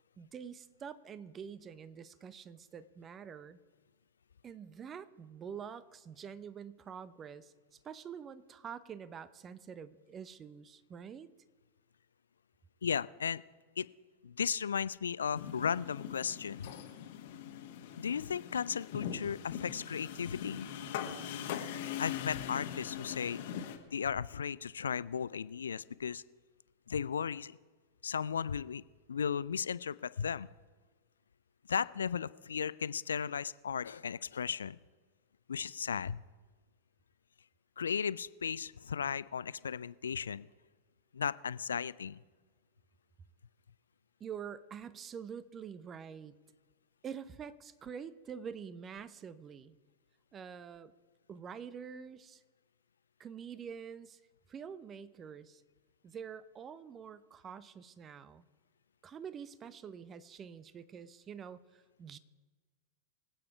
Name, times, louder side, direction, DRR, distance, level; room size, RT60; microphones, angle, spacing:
voice 1, 0.2-3.6 4.4-11.3 44.2-46.4 47.0-49.7 50.3-50.9 51.3-52.4 53.2-54.2 54.5-55.6 56.0-58.4 59.0-62.2, right 7 dB, 25° right, 16 dB, 0.8 m, -46 dB
voice 2, 12.8-13.4 13.8-13.9 14.2-16.7 18.0-20.7 22.0-23.4 23.9-26.2 26.9-27.6 28.0-28.8 29.1-30.5 31.7-34.8 35.5-36.2 37.8-40.5 41.1-42.2, left 7 dB, 70° left, 19 dB, 0.4 m, -35 dB
sound 1, 15.3-23.8, left 9 dB, 50° left, 1.5 m, -42 dB
24.5 x 8.9 x 4.7 m, 1.4 s
figure-of-eight pair, 90°, 0 cm